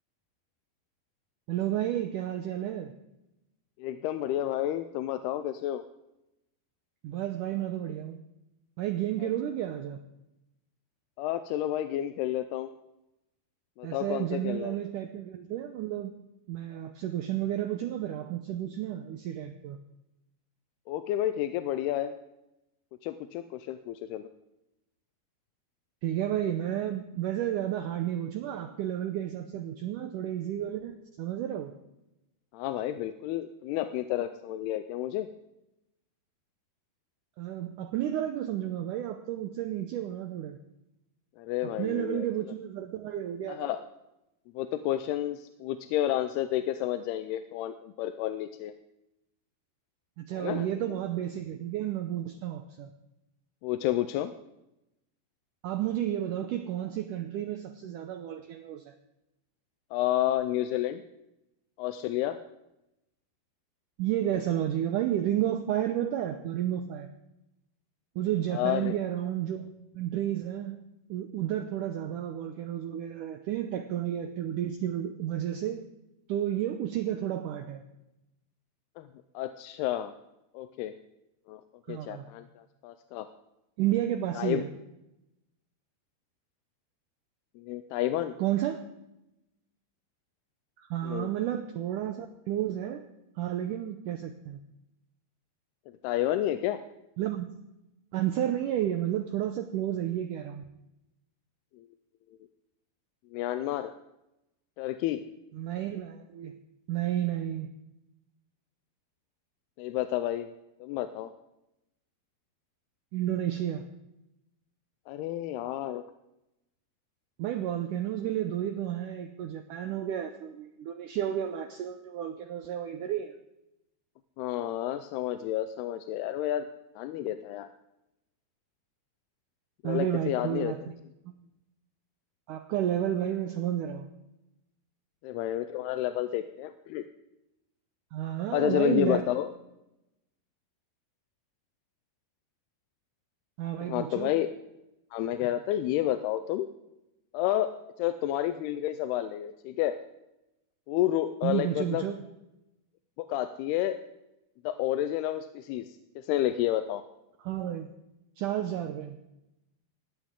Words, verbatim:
Hello भाई, क्या हाल चाल है। एकदम बढ़िया भाई। तुम बताओ कैसे हो। बस भाई, मैं तो बढ़िया हूँ। भाई, गेम खेलोगे अच्छा। क्या आज आप। आ चलो भाई गेम खेल लेता हूँ। बताओ ऐसे कौन सा जनरल खेलना है। नॉलेज टाइप में खेलते हैं, मतलब मैं आपसे क्वेश्चन वगैरह पूछूंगा, फिर आप मुझसे पूछना, इसी टाइप का। ओके भाई ठीक है बढ़िया है। पूछो पूछो क्वेश्चन पूछो चलो। ठीक है भाई, मैं वैसे ज्यादा हार्ड नहीं पूछूंगा, आपके लेवल के हिसाब से पूछूंगा, थोड़े इजी वाले, समझ रहे हो। हाँ भाई बिल्कुल तुमने अपनी तरह समझ लिया है क्या मुझे। अ, अपनी तरह क्यों समझूंगा भाई, आप तो मुझसे नीचे हो ना थोड़े। अरे अपने भाई लेवल के चलो। पूछूंगा फिर तो भाई हो गया हाँ। काम। वो तो क्वेश्चंस पूछ के और आंसर दे के समझ जाएंगे कौन ऊपर कौन नीचे। है अच्छा भाई, ना। ये तो बहुत बेसिक है, ठीक है मैं पूछता हूँ आपसे। पूछो पूछो। आप मुझे ये बताओ कि कौन सी कंट्री में सबसे ज्यादा वॉल्केनोज हैं। आ न्यूजीलैंड। ऑस्ट्रेलिया। ये कैसा लॉजिक है भाई, रिंग ऑफ फायर होता है आपको, रिंग ऑफ फायर। वो जो जापान आ के अराउंड जो कंट्रीज हैं, उ- उधर थोड़ा ज्यादा वॉल्केनोज वगैरह रहते हैं टेक्टोनिक एक्टिविटीज की वज- वजह से। तो ये उसी का थोड़ा पार्ट है। अच्छा। ओके। हाँ, ओके हाँ, जापान के आसपास का। इंडिया के पास ही ताइ है। ताइवान। कौन सा। हाँ नहीं। मतलब थोड़ा सा क्लोज है। हाँ लेकिन कह सकते हैं। ताइवान ही है क्या। मतलब आंसर नहीं है ये, मतलब थोड़ा सा क्लोज है, ये कह रहा हूँ। म्यांमार। टर्की। नहीं भाई, नहीं नहीं। नहीं पता भाई तुम बताओ। इंडोनेशिया। अरे यार। भाई वॉल्केनोज के लिए दो ही तो हैं, एक तो जापान हो गया, फिर इंडोनेशिया हो गया, मैक्सिमम जो वॉल्केनोज है वो इधर ही है। हाँ समझ गया समझ गया यार वो यार ध्यान नहीं देता यार। पढ़ लिख अरे के तो भाई याद कोई नहीं बात रहता चीज। नहीं, आपका लेवल भाई मैं समझ रहा हूँ। अरे भाई अभी तुम्हारा लेवल देखते हैं। हाँ अच्छा हाँ चलो भाई ये ले... बताओ। हाँ भाई हाँ तो पूछो। भाई। हाँ मैं कह रहा था ये बताओ तुम। अ चलो तुम्हारी फील्ड का ही सवाल लेंगे ठीक है। वो हम्म, लाइक पूछो मतलब पूछो। बुक आती है द ओरिजिन ऑफ स्पीसीज किसने लिखी है बताओ। हाँ भाई, चार्ल्स डार्विन।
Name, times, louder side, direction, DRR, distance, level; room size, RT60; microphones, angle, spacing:
voice 1, 1.5-2.9 7.0-8.3 8.8-10.0 13.8-16.1 16.5-19.8 26.0-31.7 37.4-40.6 41.8-43.7 50.2-52.9 55.6-58.9 64.0-67.1 68.2-70.8 71.1-75.9 76.3-77.8 81.9-82.3 83.8-84.7 88.4-88.8 90.8-93.0 93.4-94.6 97.2-97.5 98.1-100.6 105.5-106.6 106.9-107.7 113.1-113.9 117.4-123.3 129.8-130.9 131.3-131.4 132.5-134.1 138.1-139.2 143.6-144.4 151.4-152.2 157.4-157.9 158.4-159.2, right 11 dB, 85° right, 7 dB, 1.8 m, -31 dB
voice 2, 3.8-5.8 9.2-9.3 11.2-12.7 13.8-14.8 20.9-22.1 23.0-24.3 32.5-35.3 41.4-42.3 43.5-43.8 44.6-48.7 50.3-50.7 53.6-54.3 59.9-61.0 61.8-62.4 68.5-68.9 79.0-79.1 79.4-80.1 80.5-80.9 81.5-81.6 81.9-82.4 82.8-83.3 84.4-84.6 87.6-88.4 91.0-91.3 96.0-96.8 103.3-103.9 104.8-105.2 109.8-110.5 110.8-111.3 115.1-116.0 124.4-126.6 127.0-127.7 129.8-130.7 135.2-137.0 138.5-139.5 143.9-144.5 145.1-146.7 147.3-150.0 150.9-152.0 153.2-154.0 154.6-155.9 156.2-157.0, left 13 dB, 80° left, 9 dB, 2.6 m, -30 dB
19.5 x 15.5 x 3.7 m, 0.90 s
omnidirectional pair, 4.7 m